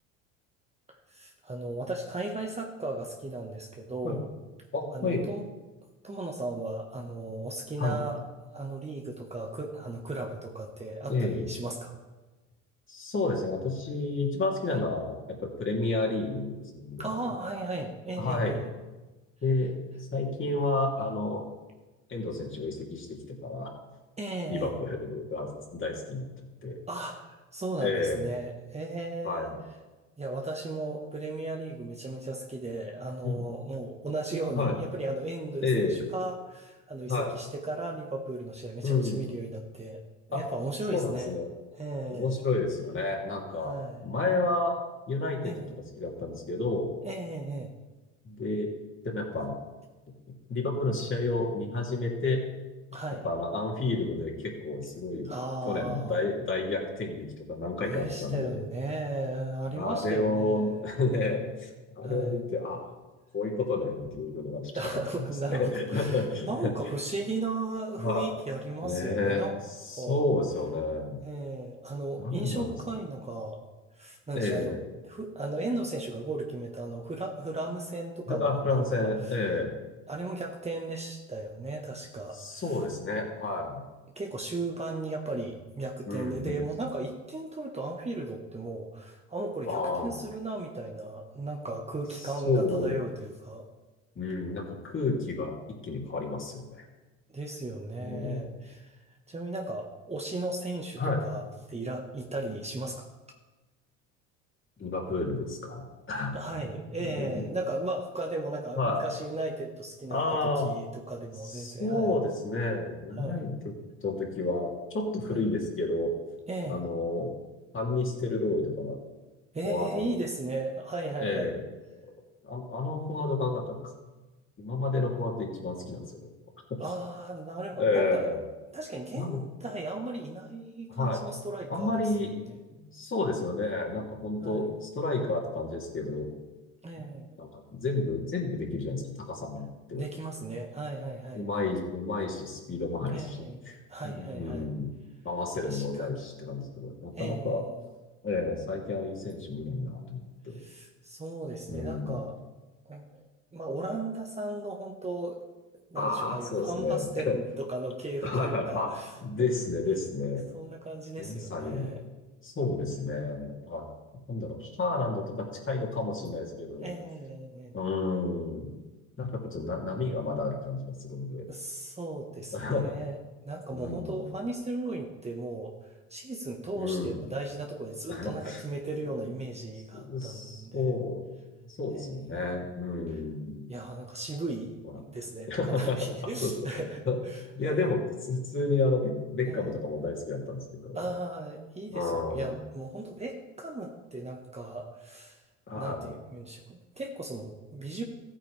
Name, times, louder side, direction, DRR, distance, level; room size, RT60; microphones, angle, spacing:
voice 1, 0.9-4.3 4.9-5.4 6.0-8.2 8.5-11.9 14.7-14.8 17.0-18.7 24.2-24.8 26.9-29.5 30.2-40.0 40.3-41.3 41.7-42.4 43.6-44.1 45.4-45.7 47.0-47.7 52.9-53.3 55.2-56.2 57.9-60.8 61.1-61.4 62.0-62.4 64.7-69.6 69.9-70.3 71.2-73.6 73.9-74.7 75.1-79.4 80.1-82.8 84.1-93.7 97.3-103.1 106.3-112.1 113.2-113.4 115.3-115.4 116.5-116.8 119.5-121.5 126.8-128.3 128.7-132.1 132.5-132.6 134.4-134.7 136.8-137.4 140.0-141.5 143.1-143.6 143.9-144.7 145.5-146.1 147.2-147.9 150.5-152.4 152.8-153.2 153.5-155.4 155.9-159.5 160.5-162.0 166.8-167.8 171.5-173.2 173.4-180.9 181.9-182.5 183.1-183.2 183.7-187.9 189.5-189.7 190.9-195.4 195.7-198.0, right 2 dB, 15° right, 2 dB, 1.5 m, -36 dB
voice 2, 4.7-5.2 7.8-8.0 11.1-11.5 12.9-17.0 18.2-18.6 19.4-19.7 20.0-21.4 22.1-23.7 24.5-26.8 27.8-28.2 29.2-29.5 33.2-33.4 34.5-34.8 35.6-36.0 37.1-37.3 38.8-39.2 40.3-40.4 40.9-41.5 42.1-43.7 44.0-44.8 45.1-45.5 46.0-46.9 48.2-48.7 49.0-49.6 50.5-52.4 53.2-55.3 55.6-58.6 59.8-61.7 62.0-62.9 63.3-64.7 65.5-66.7 68.0-68.3 68.8-69.4 69.9-71.2 72.2-72.7 74.3-74.8 78.3-79.7 82.3-83.8 86.1-86.6 89.7-90.2 92.4-93.0 94.1-95.6 95.8-96.8 98.0-98.5 101.0-101.2 104.8-106.4 107.2-107.5 108.8-109.0 110.1-110.7 111.4-113.5 114.0-116.1 116.7-117.3 117.7-119.0 119.6-120.2 121.2-121.6 122.4-123.8 124.6-126.3 126.7-126.8 127.8-128.3 129.1-129.4 130.9-131.2 131.7-132.3 132.7-136.3 137.4-139.0 139.3-140.1 141.3-143.4 143.7-143.8 144.0-144.9 145.2-147.6 148.2-150.6 151.7-152.2 155.9-157.4 158.2-158.9 159.2-160.4 161.2-161.9 162.4-163.8 164.3-166.9 167.7-168.8 169.2-171.5 172.5-172.9 173.7-174.2 176.8-177.2 178.1-178.6 179.9-181.2 181.7-183.6 185.5-186.1 186.4-187.2 187.5-191.0 191.9-192.6 195.7-196.1, left 3 dB, 30° left, -1 dB, 3.2 m, -31 dB
15.0 x 9.0 x 3.5 m, 1.1 s
hypercardioid pair, 80°, 38 cm